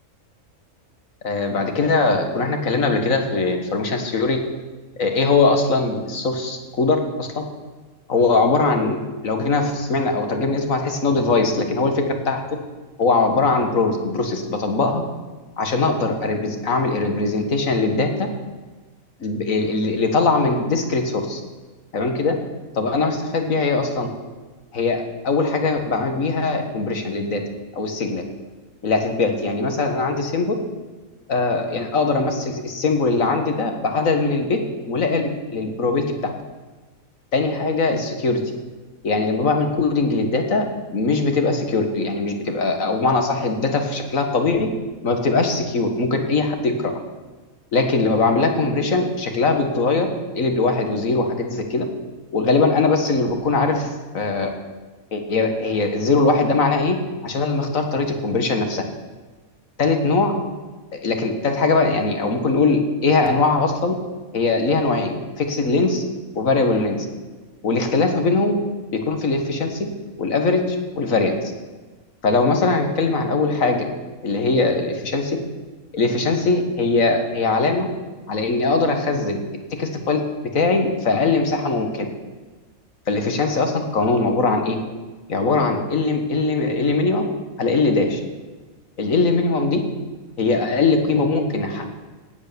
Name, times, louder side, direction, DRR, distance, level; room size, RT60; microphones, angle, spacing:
voice 1, 1.2-4.4 5.0-7.4 8.1-9.0 9.2-12.4 13.0-15.0 15.6-18.3 19.2-21.4 21.9-22.4 22.7-24.1 24.7-27.4 27.7-28.2 28.8-30.6 31.3-34.6 34.9-36.3 37.3-38.4 39.0-40.7 40.9-44.7 45.0-46.9 47.7-50.1 50.4-51.9 52.3-54.5 55.1-57.0 57.2-58.8 59.8-60.3 61.0-63.9 64.3-65.1 65.4-66.0 66.4-67.1 67.6-68.5 68.9-69.9 70.2-71.4 72.2-73.9 74.2-75.4 75.9-77.9 78.3-79.4 79.8-80.2 80.5-82.1 83.1-84.8 85.3-87.3 87.6-88.2 89.0-89.8 90.4-91.9, left 3 dB, 70° left, 5 dB, 2.1 m, -21 dB
18.0 x 8.3 x 7.0 m, 1.3 s
omnidirectional pair, 1.5 m